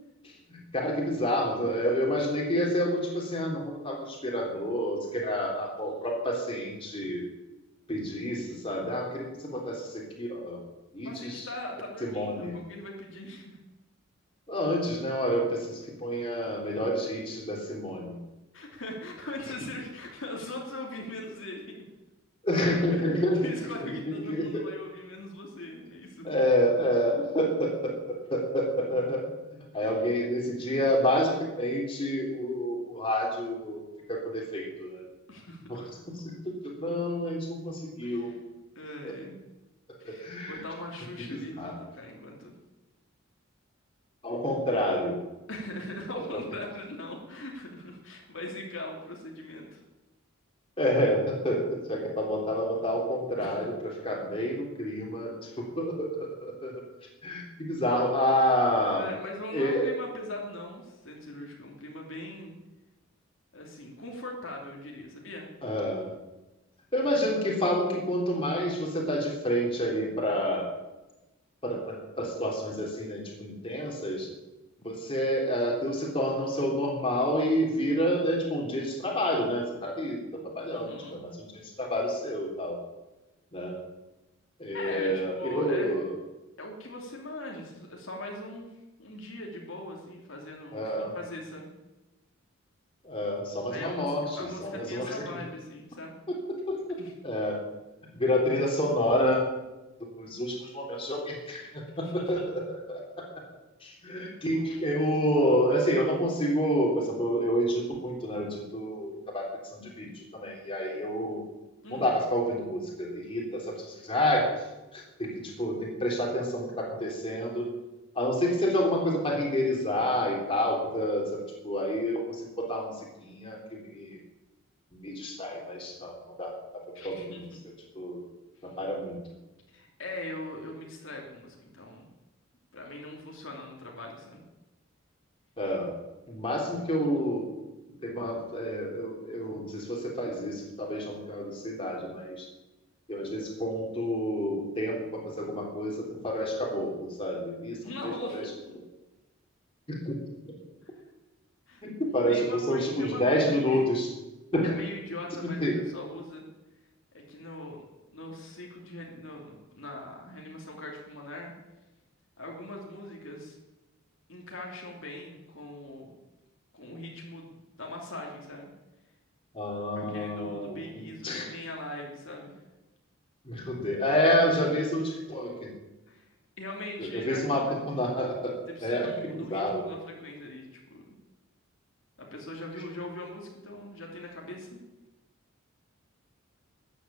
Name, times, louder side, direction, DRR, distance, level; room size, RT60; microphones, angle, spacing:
voice 1, 0.5-7.3 7.9-10.6 10.9-11.5 12.0-12.6 14.5-18.2 22.4-23.5 24.1-24.6 26.2-29.3 29.7-33.8 34.1-35.0 35.7-35.8 36.8-38.4 39.0-39.1 40.1-40.6 41.2-41.7 44.2-45.2 46.2-46.4 50.8-56.8 57.2-59.0 59.5-59.9 65.6-66.1 66.9-70.7 71.6-74.3 74.8-81.5 81.8-82.8 83.5-83.8 84.6-86.1 90.7-91.1 93.0-95.1 96.5-96.8 97.2-97.6 98.1-99.5 100.1-103.0 103.8-111.4 111.9-114.5 114.9-117.7 118.2-122.9 123.2-124.2 124.9-126.1 126.4-128.2 128.6-129.2 135.6-135.9 136.3-137.5 138.0-142.5 143.1-148.4 149.9-150.2 150.5-150.6 151.8-154.1 154.5-154.8 155.6-155.8 169.5-171.5 173.4-175.7 177.0-178.5 178.8-179.8, equal, 25° left, -1 dB, 3.6 m, -29 dB
voice 2, 11.0-13.6 18.5-21.7 22.9-26.3 29.8-30.0 30.7-30.9 35.3-35.8 38.0-38.4 38.7-39.4 40.0-42.5 45.5-49.8 53.4-53.6 59.0-62.6 63.5-65.5 80.7-81.2 84.7-86.0 86.6-88.7 89.0-91.7 93.7-96.2 97.0-97.1 101.9-102.5 104.5-104.8 111.8-112.1 126.9-127.6 129.7-132.1 132.7-134.5 147.8-148.8 150.9-151.0 151.7-151.8 152.3-153.8 154.6-156.4 157.1-157.8 158.1-161.6 162.4-163.5 164.3-166.1 166.7-167.5 167.8-168.7 170.1-172.5 176.1-176.2 176.6-177.9 178.7-181.0 182.2-184.8, left 1 dB, 70° left, 0 dB, 2.8 m, -41 dB
13.5 x 9.2 x 8.6 m, 1.0 s
head